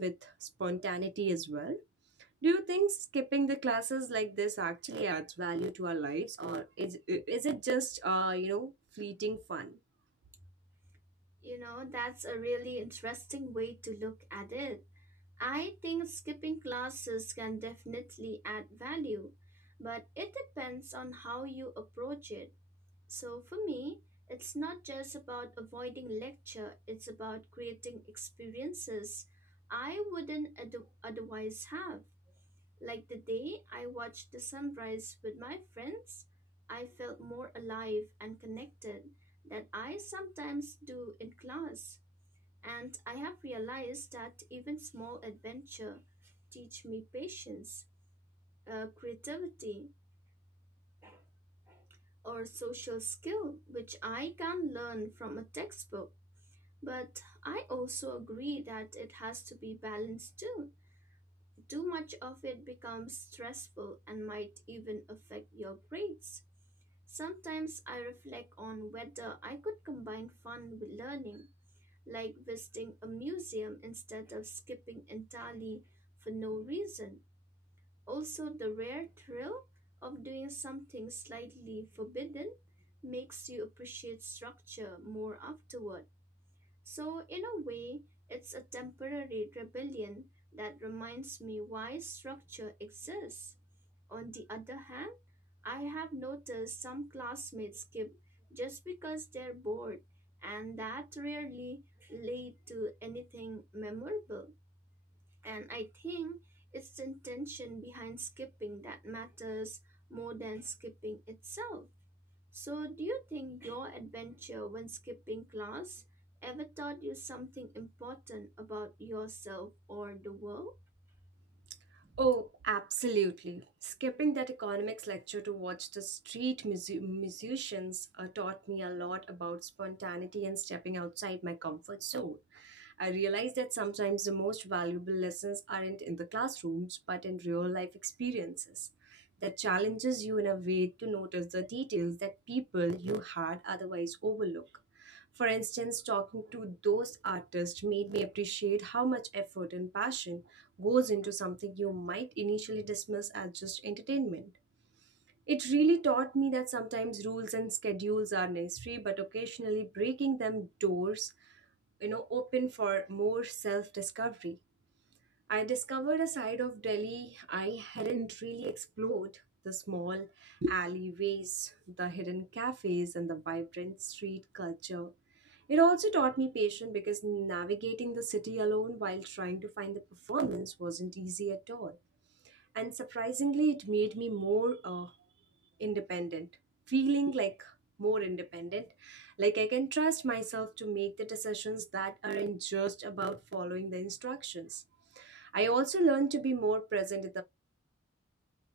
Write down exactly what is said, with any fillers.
with spontaneity as well. Do you think skipping the classes like this actually adds value to our lives, or is is it just uh, you know fleeting fun? You know, that's a really interesting way to look at it. I think skipping classes can definitely add value, but it depends on how you approach it. So for me, it's not just about avoiding lecture, it's about creating experiences I wouldn't other- otherwise have. Like the day I watched the sunrise with my friends, I felt more alive and connected than I sometimes do in class. And I have realized that even small adventure teach me patience, uh, creativity, or social skill, which I can learn from a textbook. But I also agree that it has to be balanced too. Too much of it becomes stressful and might even affect your grades. Sometimes I reflect on whether I could combine fun with learning, like visiting a museum instead of skipping entirely for no reason. Also, the rare thrill of doing something slightly forbidden makes you appreciate structure more afterward. So, in a way, it's a temporary rebellion that reminds me why structure exists. On the other hand, I have noticed some classmates skip just because they're bored, and that rarely lead to anything memorable. And I think it's the intention behind skipping that matters more than skipping itself. So, do you think your adventure when skipping class ever taught you something important about yourself or the world? Oh, absolutely. Skipping that economics lecture to watch the street musi- musicians uh, taught me a lot about spontaneity and stepping outside my comfort zone. I realized that sometimes the most valuable lessons aren't in the classrooms but in real life experiences that challenges you in a way to notice the details that people you had otherwise overlook. For instance, talking to those artists made me appreciate how much effort and passion goes into something you might initially dismiss as just entertainment. It really taught me that sometimes rules and schedules are necessary, but occasionally breaking them doors, you know, open for more self-discovery. I discovered a side of Delhi I hadn't really explored: the small alleyways, the hidden cafes, and the vibrant street culture. It also taught me patience because navigating the city alone while trying to find the performance wasn't easy at all. And surprisingly, it made me more uh, independent, feeling like more independent, like I can trust myself to make the decisions that aren't just about following the instructions. I also learned to be more present in the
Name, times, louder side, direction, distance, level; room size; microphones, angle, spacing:
voice 1, 0.0-1.8 2.4-9.8 122.2-144.6 145.0-154.5 155.5-161.3 162.0-164.6 165.5-169.3 169.6-175.1 175.7-180.0 180.3-182.0 182.7-185.1 185.8-186.5 186.9-187.7 188.0-194.8 195.2-197.4, right 4 dB, 60° right, 0.5 m, -33 dB
voice 2, 11.4-14.8 15.4-19.3 19.8-22.5 23.1-24.0 24.3-29.2 29.7-32.0 32.8-36.2 36.7-39.1 39.5-42.0 42.6-46.0 46.5-47.8 48.7-49.9 51.0-51.2 51.7-51.8 52.2-56.1 56.8-60.7 61.7-66.4 67.1-71.5 72.1-75.8 76.2-77.2 78.1-79.6 80.0-82.5 83.0-86.0 86.9-88.0 88.3-90.3 90.5-93.5 94.1-95.2 95.6-98.2 98.5-100.0 100.4-104.5 105.4-106.4 106.7-109.8 110.1-111.9 112.5-116.0 116.4-120.7, right 1 dB, 10° right, 0.8 m, -41 dB
4.0 x 2.0 x 2.8 m
head